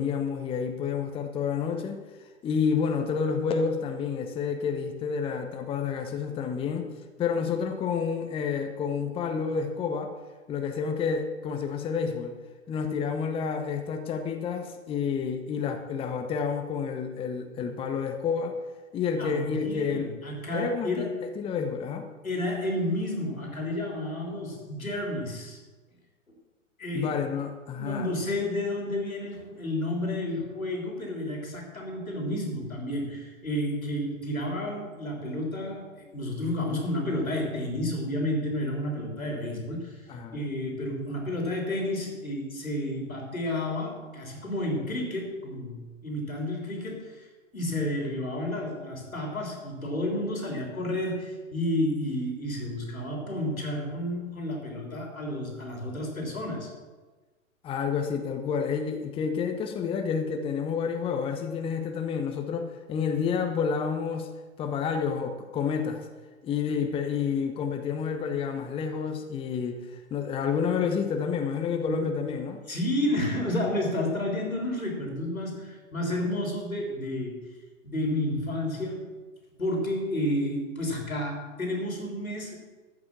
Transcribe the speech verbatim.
y ahí podíamos estar toda la noche. Y bueno, otro de los juegos también, ese que dijiste de la tapa de las gaseosas también, pero nosotros con, eh, con un palo de escoba, lo que hacíamos que, como si fuese béisbol, nos tirábamos la, estas chapitas y, y las, las bateábamos con el, el, el palo de escoba. Y el que, no, y el que acá era el, estilo de béisbol, ¿ah? Era el mismo, acá le llamábamos jerseys. Eh, vale, no, ajá. No sé de dónde viene el nombre del juego, pero era exactamente lo mismo también. Eh, que tiraban la pelota, nosotros jugábamos con una pelota de tenis, obviamente no era una pelota de béisbol, eh, pero una pelota de tenis eh, se bateaba casi como en cricket, como imitando el cricket, y se derribaban las, las tapas y todo el mundo salía a correr y, y, y se buscaba ponchar con, con la pelota a, los, a las otras personas. Algo así, tal cual. Eh, qué, qué casualidad que, que tenemos varios juegos. A ver si tienes este también. Nosotros en el día volábamos papagayos o cometas y, y, y competíamos a ver cuál llegaba más lejos. Y no, alguna vez lo hiciste también, me imagino que en Colombia también, ¿no? Sí, o sea, me estás trayendo los recuerdos más, más hermosos de, de, de mi infancia, porque eh, pues acá tenemos un mes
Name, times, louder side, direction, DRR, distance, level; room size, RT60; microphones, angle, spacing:
voice 1, 0.0-2.0 2.4-6.9 7.2-10.1 10.5-12.3 12.7-18.5 18.9-20.1 20.5-21.1 21.4-22.1 26.9-28.1 40.1-40.5 57.6-64.3 64.6-66.1 66.4-72.6, left 6 dB, 15° left, 5 dB, 0.8 m, -29 dB
voice 2, 19.2-21.1 22.2-25.6 26.8-27.1 27.7-47.3 47.5-56.7 71.8-72.1 72.7-77.5 77.8-79.1 79.6-82.7, left 1 dB, 80° left, 0 dB, 3.5 m, -31 dB
13.5 x 6.0 x 7.5 m, 1.3 s
figure-of-eight pair, 110°, 41 cm